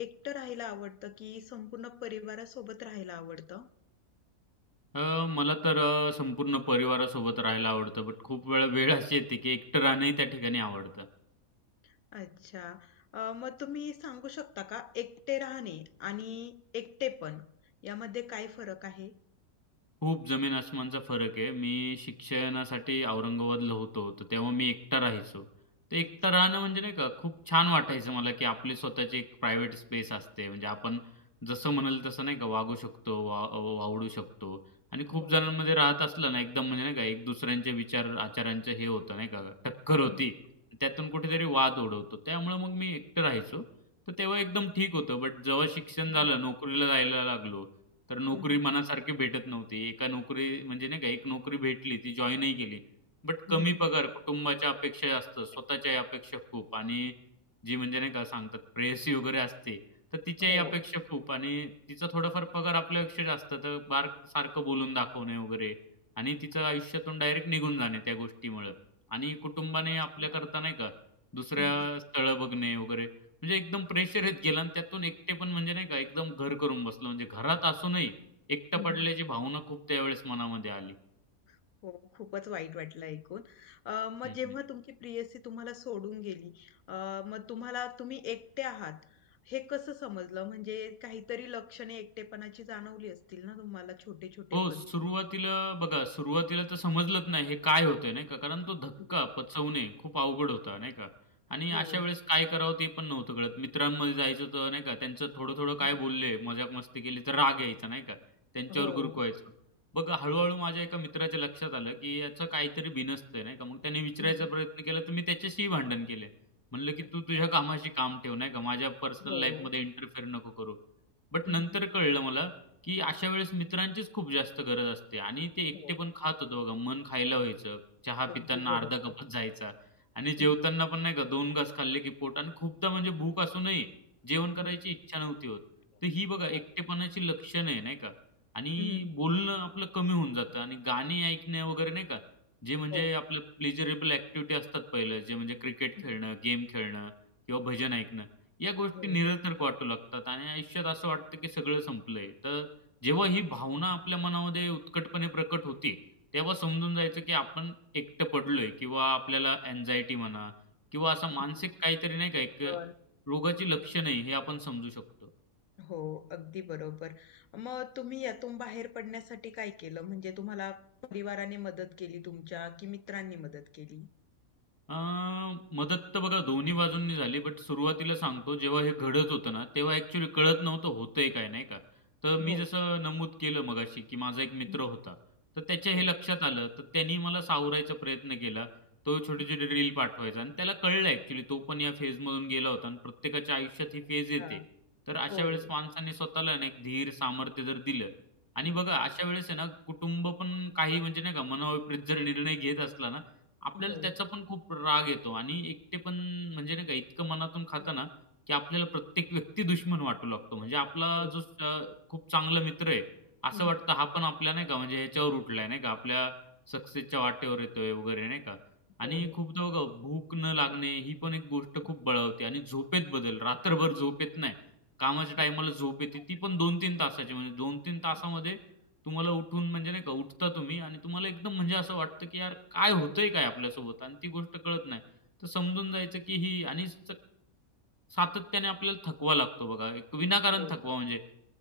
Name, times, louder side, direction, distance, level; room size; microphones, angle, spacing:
voice 1, 0.0-3.7 11.8-17.5 17.8-19.2 26.0-26.1 35.2-35.4 40.1-40.3 41.3-41.4 48.3-48.6 53.5-53.9 60.4-60.8 70.2-70.5 71.6-71.9 78.7-79.1 81.5-81.6 81.8-89.0 89.5-94.8 99.0-99.2 101.7-102.1 105.8-106.0 108.7-109.2 114.2-114.5 117.0-117.5 119.2-119.7 121.5-121.8 125.7-126.0 128.3-129.1 130.4-130.5 134.5-134.7 136.4-136.6 138.8-139.1 142.9-143.1 146.0-146.1 148.9-149.2 153.4-153.5 161.6-161.7 162.6-162.9 165.8-174.1 182.4-182.7 184.7-184.8 185.9-186.1 189.4-189.5 194.4-194.7 195.3-195.7 198.6-198.8 203.7-204.2 207.8-207.9 210.6-210.7 211.2-211.3 213.5-213.8 219.0-219.4 221.8-221.9 226.1-226.2 228.1-228.2 240.6-240.7, left 11 dB, 70° left, 1.1 m, -40 dB
voice 2, 4.9-11.1 20.0-25.4 25.9-31.0 31.4-34.6 34.9-40.3 40.8-43.6 44.1-47.7 48.1-52.8 53.2-57.1 57.6-58.5 58.8-59.8 60.1-65.7 66.2-68.7 69.1-70.9 71.3-73.1 73.4-78.1 78.5-80.9 84.2-84.3 94.5-101.1 101.5-108.2 108.5-109.3 109.9-116.3 116.7-120.8 121.3-122.5 122.8-129.7 130.2-133.9 134.2-135.6 136.0-138.1 138.5-142.2 142.6-147.1 147.5-148.3 148.6-152.7 153.0-156.0 156.3-160.5 160.9-162.8 163.3-165.3 174.9-181.8 182.2-185.1 185.6-188.7 189.1-193.0 193.2-194.6 195.1-198.1 198.6-203.2 203.6-208.1 208.5-213.0 213.4-216.3 216.7-218.6 219.0-224.5 225.0-228.6 229.1-235.0 235.4-237.2 238.1-241.2, equal, 20° left, 0.6 m, -31 dB
21.5 x 14.5 x 3.5 m
omnidirectional pair, 1.6 m